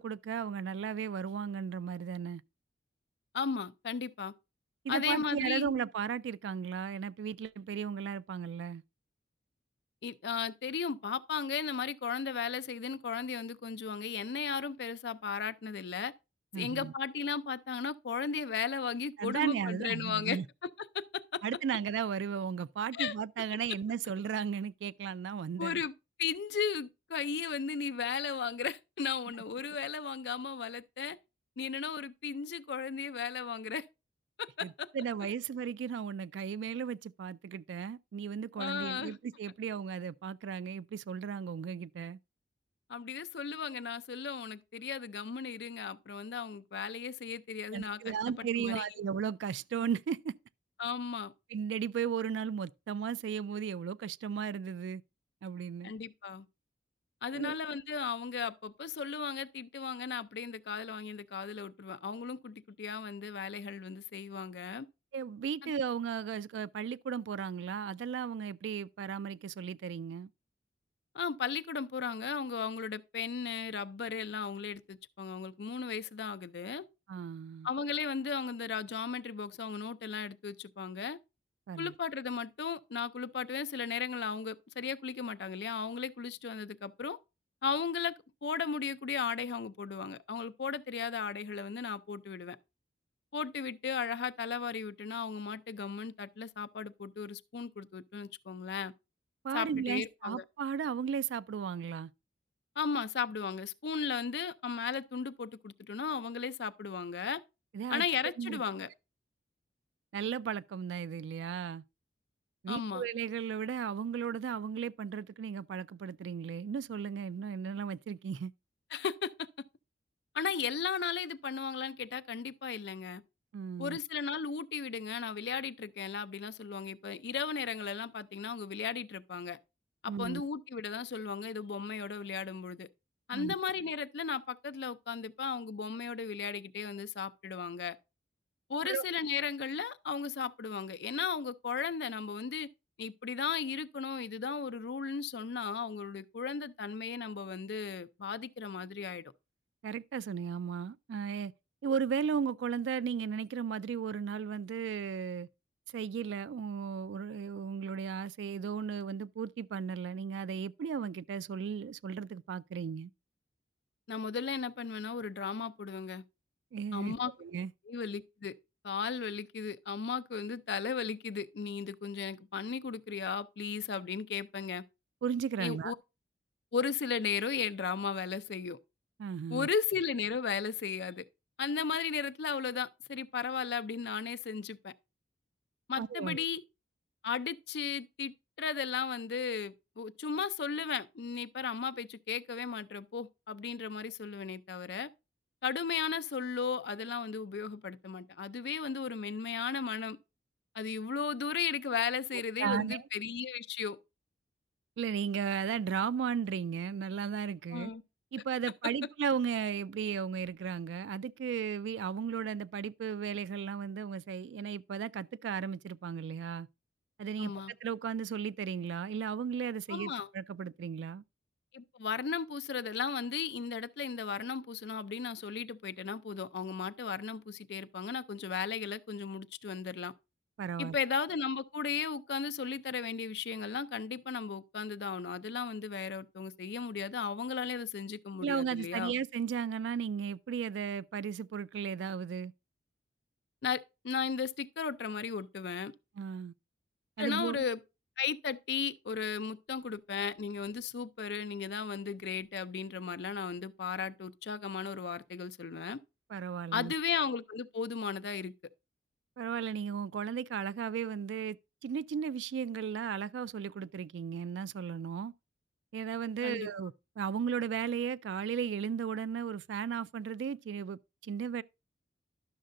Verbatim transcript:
குடுக்க அவங்க நல்லாவே வருவாங்கன்ற மாரி தானே? ஆமா, கண்டிப்பா. இத அதே பார்த்து மாதிரி யாராவது உங்கள பாராட்டியிருக்காங்களா? ஏன்னா இப்ப வீட்ல பெரியவங்கலாம் இருப்பாங்கல்ல. இ ஆ தெரியும். பாப்பாங்க. இந்த மாரி குழந்தை வேலை செய்யுதுன்னு குழந்தைய வந்து கொஞ்சுவாங்க. என்ன யாரும் பெருசா பாராட்டுனது இல்ல. எங்க ம்ஹ்ம். பாட்டிலாம் பார்த்தாங்கன்னா, குழந்தைய வேல வாங்கி கொடும அதானே அதுதான். பண்றேன்னுவாங்க. அடுத்து நான் அங்க தான் வருவேன். உங்க பாட்டி பார்த்தாங்கன்னா என்ன சொல்றாங்கன்னு கேட்கலான்னு தான் வந்தேன். ஒரு பிஞ்சு கைய வந்து நீ வேல வாங்குற. நான் உன்ன ஒரு வேல வாங்காம வளர்த்தேன். நீ என்னன்னா ஒரு பிஞ்சு குழந்தைய வேல வாங்குற. இத்தன வயசு வரைக்கும் நான் உன்ன கை மேல வச்சு பார்த்துக்கிட்டேன். நீ வந்து ஆ. குழந்தைய எப்படி எப்படி அவங்க அத பார்க்குறாங்க? எப்படி சொல்றாங்க உங்ககிட்ட? அப்படிதான் சொல்லுவாங்க. நான் சொல்லுவேன், "உனக்கு தெரியாது கம்முனு இருங்க. அப்புறம் வந்து அவங்களுக்கு வேலையே செய்ய தெரியாது. எனக்கு நான் தான் கஷ்டப்பட்ட தெரியும் மாரி." அது எவ்வளோ கஷ்டம்னு. ஆமா. பின்னாடி போய் ஒரு நாள் மொத்தமா செய்யும்போது எவ்வளோ கஷ்டமா இருந்தது அப்படின்னு. கண்டிப்பா. அதனால வந்து அவங்க அப்பப்ப சொல்லுவாங்க, திட்டுவாங்க. நான் அப்படியே இந்த காதுல வாங்கி இந்த காதுல விட்டுருவேன். அவங்களும் குட்டி குட்டியா வந்து வேலைகள் வந்து செய்வாங்க. எ வீட்டு அவங்க க க பள்ளிக்கூடம் போறாங்களா? அதெல்லாம் அவங்க எப்படி பராமரிக்க சொல்லி தரீங்க? ஆ பள்ளிக்கூடம் போறாங்க. அவங்க அவங்களோட பென்னு, ரப்பரு எல்லாம் அவங்களே எடுத்து வச்சுப்பாங்க. அவங்களுக்கு மூணு வயசு தான் ஆகுது. ஆ. அவங்களே வந்து அவங்க இந்த ர ஜாமெட்ரி பாக்ஸ் அவங்க நோட் எல்லாம் எடுத்து வச்சுப்பாங்க. பரவா குளிப்பாட்டுறத மட்டும் நான் குளிப்பாட்டுவேன். சில நேரங்கள்ல அவங்க சரியா குளிக்க மாட்டாங்க இல்லையா? அவங்களே குளிச்சுட்டு வந்ததுக்கப்புறம், அவங்கள போட முடியக்கூடிய ஆடைக அவங்க போடுவாங்க. அவங்களுக்கு போட தெரியாத ஆடைகள வந்து நான் போட்டு விடுவேன். போட்டு விட்டு அழகா தலவாரி விட்டேன்னா, அவங்க மாட்டு கம்முன்னு தட்டுல சாப்பாடு போட்டு ஒரு ஸ்பூன் குடுத்து விட்டோம்னு வச்சுக்கோங்களேன், சாப்பிட்டுட்டே பாருங்களேன் இருப்பாங்க. சாப்பாடு அவங்களே சாப்பிடுவாங்களா? ஆமா சாப்பிடுவாங்க. ஸ்பூன்ல வந்து அ மேல துண்டு போட்டு குடுத்துட்டோம்னா, அவங்களே சாப்பிடுவாங்க. இது ஆனா ஆச்சரியமா இறச்சிடுவாங்க. இருக்கு. நல்ல பழக்கம் தான் இது இல்லையா? வீட்டு ஆமா. வேலைகள விட அவங்களோடத அவங்களே பண்றதுக்கு நீங்க பழக்கப்படுத்துறீங்களே! இன்னும் சொல்லுங்க. இன்னும் என்னலாம் வச்சிருக்கீங்க? ஆனா எல்லா நாளும் இது பண்ணுவாங்களான்னு கேட்டா, கண்டிப்பா இல்லங்க. ஒரு ம். சில நாள் ஊட்டி விடுங்க. நான் விளையாடிட்டு இருக்கேன்ல அப்டிலாம் சொல்லுவாங்க. இப்ப இரவு நேரங்கள்லலாம் பார்த்தீங்கன்னா, அவங்க விளையாடிட்டு இருப்பாங்க. அப்ப வந்து ம். ஊட்டி விட தான் சொல்லுவாங்க. ஏதோ பொம்மையோட விளையாடும்பொழுது. அந்த ம். மாரி நேரத்துல நான் பக்கத்துல உட்காந்துப்பேன். அவங்க பொம்மையோட விளையாடிக்கிட்டே வந்து சாப்ட்டுடுவாங்க. ஒரு சில நேரங்கள்ல அவங்க சாப்பிடுவாங்க. ஏன்னா, அவங்க குழந்தை. நம்ம வந்து "நீ இப்படிதான் இருக்கணும். இதுதான் ஒரு ரூல்ன்னு" சொன்னா, அவங்களுடைய குழந்தை தன்மையே நம்ப வந்து பாதிக்கிற மாதிரி ஆயிடும். கரெக்ட்டா சொன்னீங்க. ஆமா. அ ஒரு வேள உங்க குழந்தை நீங்க நினைக்கிற மாதிரி ஒரு நாள் வந்து செய்யல. உ ஒரு உங்களுடைய ஆசை ஏதோ ஒண்ணு வந்து பூர்த்தி பண்ணல. நீங்க அத எப்படி அவன்கிட்ட சொல் சொல்றதுக்கு பார்க்குறீங்க? நான் முதல்ல என்ன பண்ணுவேன்னா, ஒரு ட்ராமா போடுவேங்க. எ அம்மாக்கு சொல்லுங்க. கை வலிக்குது, கால் வலிக்குது, அம்மாக்கு வந்து தலை வலிக்குது. "நீ இது கொஞ்சம் எனக்கு பண்ணி குடுக்குறியா ப்ளீஸ்?" அப்படின்னு கேட்பேங்க. எ புரிஞ்சுக்கிறாங்களா? ஒ ஒரு சில நேரம் என் ட்ராமா வேலை செய்யும். ஆஹ. ஒரு சில நேரம் வேலை செய்யாது. அந்த மாதிரி நேரத்துல அவ்வளோதான். சரி பரவால்ல அப்படின்னு நானே செஞ்சுப்பேன். பரவால்ல. மத்தபடி அடிச்சு, திட்டுறதெல்லாம் வந்து ஒ சும்மா சொல்லுவேன். "நீ பாரு அம்மா பேச்சு கேட்கவே மாட்ற போ" அப்படின்ற மாரி சொல்லுவேனே தவிர, கடுமையான சொல்லோ அதெல்லாம் வந்து உபயோகப்படுத்த மாட்டேன். அதுவே வந்து ஒரு மென்மையான மனம். அது இவ்ளோ தூரம் எனக்கு வேலை செய்றதே வந்து அதுதானே. பெரிய விஷயம். இல்ல நீங்க அதான் ட்ராமான்றீங்க. நல்லா தான் இருக்கு. ம். இப்ப அத படிப்புல அவங்க எப்படி அவங்க இருக்கிறாங்க? அதுக்கு வி அவங்களோட அந்த படிப்பு வேலைகள்லாம் வந்து அவங்க செய் ஏன்னா இப்ப தான் கத்துக்க ஆரம்பிச்சிருப்பாங்க இல்லையா? அத நீங்க ஆமா. பக்கத்துல உட்காந்து சொல்லி தரீங்களா? இல்ல அவங்களே அத ஆமா. செய்யறதுக்கு பழக்கப்படுத்துறீங்களா? இப்ப வர்ணம் பூசுறதெல்லாம் வந்து இந்த இடத்துல இந்த வர்ணம் பூசணும் அப்படின்னு நான் சொல்லிட்டு போயிட்டேன்னா போதும். அவங்க மாட்டு வர்ணம் பூசிட்டே இருப்பாங்க. நான் கொஞ்சம் வேலைகள கொஞ்சம் முடிச்சுட்டு வந்துரலாம். இப்ப பரவால்ல. ஏதாவது நம்ம கூடயே உட்கார்ந்து சொல்லி தர வேண்டிய விஷயங்கள்லாம் கண்டிப்பா நம்ம உட்கார்ந்து தான் ஆகணும். அதெல்லாம் வந்து வேற ஒருத்தவங்க செய்ய முடியாது. அவங்களாலயும் அத செஞ்சுக்க இல்ல அவங்க முடியாது அத இல்லையா? சரியா செஞ்சாங்கன்னா, நீங்க எப்படி அத பரிசு பொருட்கள் ஏதாவது? நான் நான் இந்த ஸ்டிக்கர் ஒட்டுற மாரி ஒட்டுவேன். ஆ. அது இல்லன்னா போ ஒரு கை தட்டி ஒரு முத்தம் குடுப்பேன். "நீங்க வந்து சூப்பரு. நீங்க தான் வந்து கிரேட்" அப்படின்ற மாரிலாம் நான் வந்து பாராட்டு உற்சாகமான ஒரு வார்த்தைகள் சொல்வேன். பரவால்ல. அதுவே அவங்களுக்கு வந்து போதுமானதா இருக்கு. பரவால்ல. நீங்க உங்க குழந்தைக்கு அழகாவே வந்து சின்ன சின்ன விஷயங்கள்ல அழகா சொல்லிக் குடுத்துருக்கீங்கன்னு தான் சொல்லணும். ஏன்னா வந்து கண்டிப்பா. அவங்களோட வேலைய காலையில எழுந்த உடனே ஒரு ஃபேன் ஆஃப் பண்றதே சி சின்ன வே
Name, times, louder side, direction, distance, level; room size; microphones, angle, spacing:
voice 1, 0.0-2.4 4.8-8.8 16.5-16.9 19.2-20.5 21.4-25.8 34.6-42.2 47.7-50.3 51.5-55.0 55.4-55.9 57.3-57.6 65.1-70.3 77.1-77.7 81.7-81.9 99.4-102.1 107.7-108.0 108.4-108.6 110.1-111.8 112.6-118.5 123.5-124.0 130.1-130.4 133.3-133.6 138.8-139.0 149.8-151.5 151.8-155.5 155.9-163.1 166.7-167.1 167.4-167.7 175.2-175.9 179.2-179.7 186.0-186.4 202.6-203.0 205.0-207.9 208.3-216.7 217.2-221.2 230.6-231.0 238.4-242.5 246.2-246.5 247.2-247.6 256.3-257.0 259.4-261.6 261.8-265.3 265.9-271.6, right 7 dB, 85° right, 0.3 m, -35 dB
voice 2, 3.3-4.3 4.9-5.7 10.0-16.1 16.6-20.4 20.9-21.4 22.9-23.1 25.6-25.9 26.2-31.2 31.6-33.8 34.4-34.9 38.6-39.2 42.9-48.8 50.8-51.3 55.8-56.5 57.2-64.9 65.6-65.7 71.1-76.8 77.6-81.2 81.8-87.2 87.6-88.2 88.4-92.6 93.3-98.9 99.5-100.4 102.8-107.4 107.9-108.9 112.7-113.0 118.9-119.3 120.3-123.2 123.8-129.6 130.0-132.9 133.3-138.0 138.7-142.7 143.0-149.2 164.1-166.2 166.9-167.3 167.9-168.5 168.8-174.8 175.6-176.0 176.7-178.8 179.5-181.2 181.6-184.9 185.9-186.6 187.2-195.1 195.6-200.2 200.7-204.0 207.7-208.0 217.4-217.7 219.9-220.3 221.7-230.1 230.8-239.1 243.6-245.9 247.2-247.8 248.2-256.0 256.7-258.5 266.4-266.7, left 6 dB, 65° left, 0.4 m, -36 dB
11.5 x 6.5 x 2.5 m
head